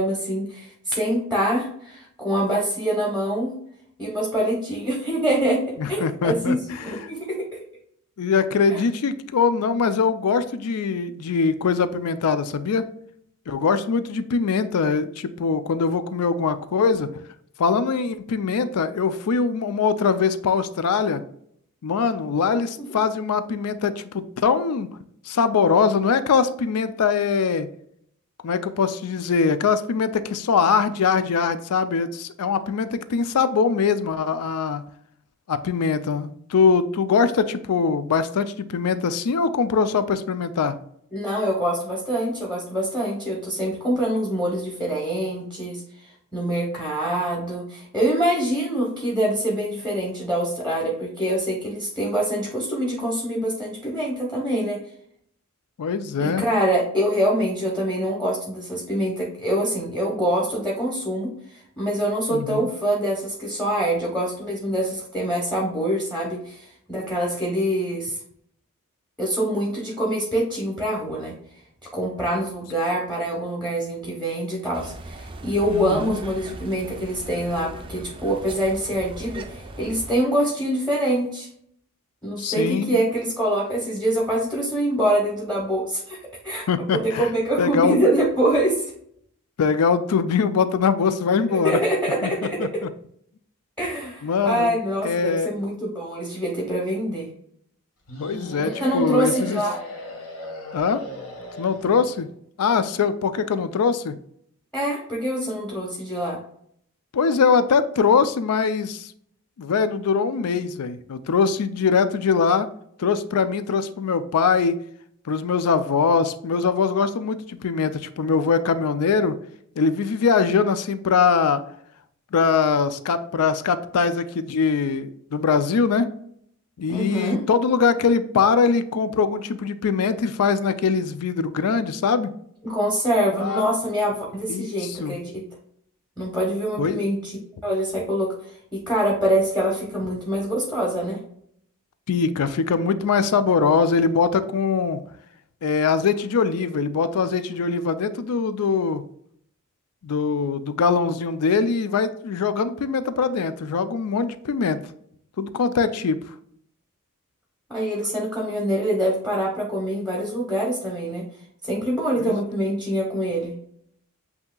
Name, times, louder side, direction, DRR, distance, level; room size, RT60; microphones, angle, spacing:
voice 1, 0.0-3.5 4.0-5.6 5.9-7.6 8.7-8.8 41.1-54.8 56.2-68.2 69.2-71.3 71.9-81.5 82.2-86.2 86.4-86.7 86.9-88.9 91.6-92.9 93.8-97.3 98.6-99.8 104.7-106.4 126.9-127.4 132.6-135.4 136.2-137.3 137.6-138.3 138.7-141.2 157.7-161.3 161.6-163.5, right 1 dB, 5° left, -3 dB, 0.9 m, -25 dB
voice 2, 5.8-6.6 8.2-12.9 13.5-17.1 17.6-21.2 21.8-24.9 25.3-27.7 28.4-34.8 35.5-40.8 55.8-56.4 62.3-62.7 75.7-76.2 82.4-83.0 86.7-87.3 87.6-88.0 89.6-91.8 92.2-92.3 92.6-92.9 94.2-94.7 95.0-95.5 98.2-99.6 100.7-101.0 101.6-102.3 102.6-104.2 107.1-109.1 109.6-112.7 113.0-114.8 115.3-119.4 119.8-121.6 122.3-126.1 126.8-132.3 133.3-133.7 134.5-135.2 136.8-137.0 142.1-145.0 145.6-149.0 150.0-154.9 155.4-156.2 162.2-162.4, left 5 dB, 85° left, 12 dB, 0.4 m, -22 dB
sound 1, 74.7-80.2, right 2 dB, 20° right, 0.4 m, -38 dB
sound 2, 98.1-102.3, left 1 dB, 65° left, 1.2 m, -36 dB
7.9 x 2.8 x 2.3 m, 0.69 s
head